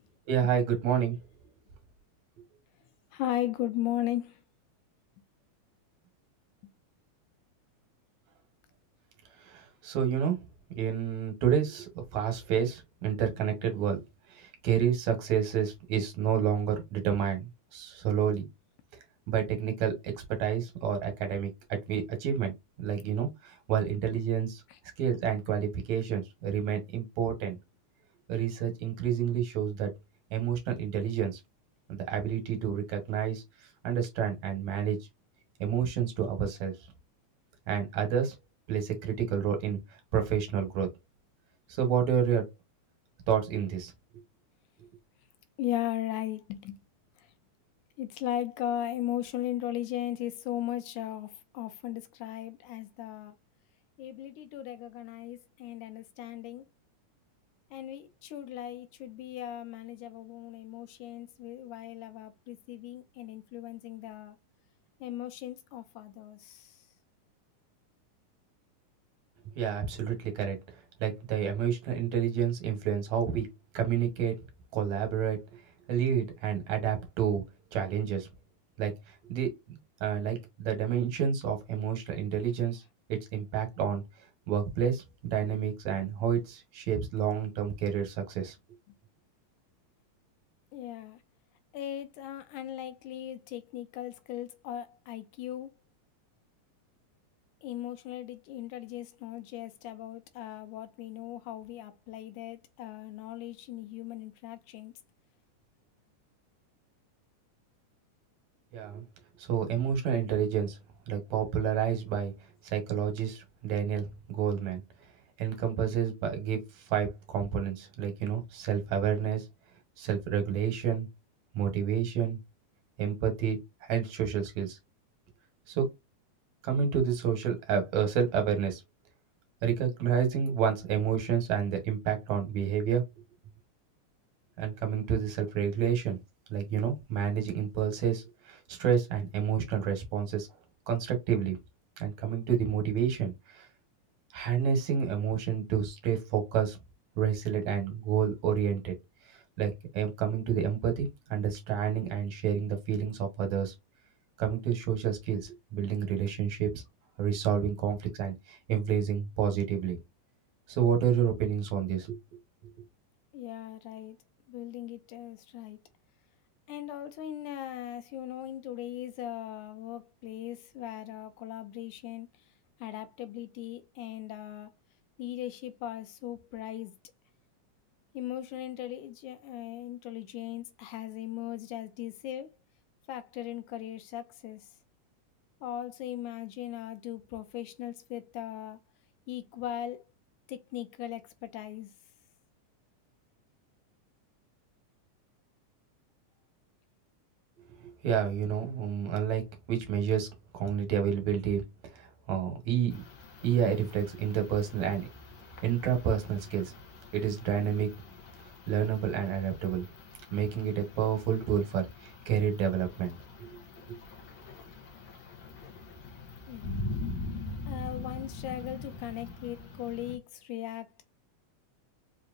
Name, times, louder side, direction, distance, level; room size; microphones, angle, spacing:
voice 1, 0.3-1.2 9.5-10.4 10.7-14.0 14.3-18.5 19.3-24.6 25.0-27.6 28.3-29.9 30.3-31.4 31.9-33.4 33.8-35.0 35.6-36.8 37.7-38.4 38.7-39.8 40.1-40.9 41.8-42.5 43.3-43.9 69.6-70.6 71.0-73.5 73.7-74.3 74.7-75.4 75.9-77.4 77.7-78.3 78.8-78.9 79.3-82.8 83.1-84.0 84.5-88.5 108.7-109.0 109.4-110.8 111.1-112.3 112.6-114.8 115.4-116.6 116.9-119.5 120.0-121.1 121.5-122.4 123.0-124.8 125.7-125.9 126.6-128.8 129.6-133.0 134.6-136.2 136.5-140.5 140.9-141.6 142.0-143.7 144.3-146.8 147.2-148.9 149.6-153.7 154.4-156.8 157.2-160.0 160.7-162.2 197.8-200.3 200.5-201.6 202.0-203.0 203.4-205.1 205.6-206.7 207.1-207.9 208.7-209.9 210.3-213.5 213.9-214.0, right 8 dB, 65° right, 2.4 m, -29 dB
voice 2, 3.1-4.4 45.6-46.8 48.0-53.4 54.0-56.6 57.7-64.4 65.0-66.7 90.7-91.2 91.7-95.7 97.6-104.9 163.3-164.2 164.5-165.8 166.7-172.3 172.8-174.7 175.2-176.9 178.1-182.5 183.1-184.6 185.6-188.8 189.3-190.0 190.5-191.9 216.5-216.8 217.7-220.9, left 12 dB, 80° left, 2.1 m, -38 dB
sound 1, 202.9-220.2, left 3 dB, 60° left, 1.5 m, -43 dB
5.3 x 2.9 x 2.5 m
omnidirectional pair, 3.6 m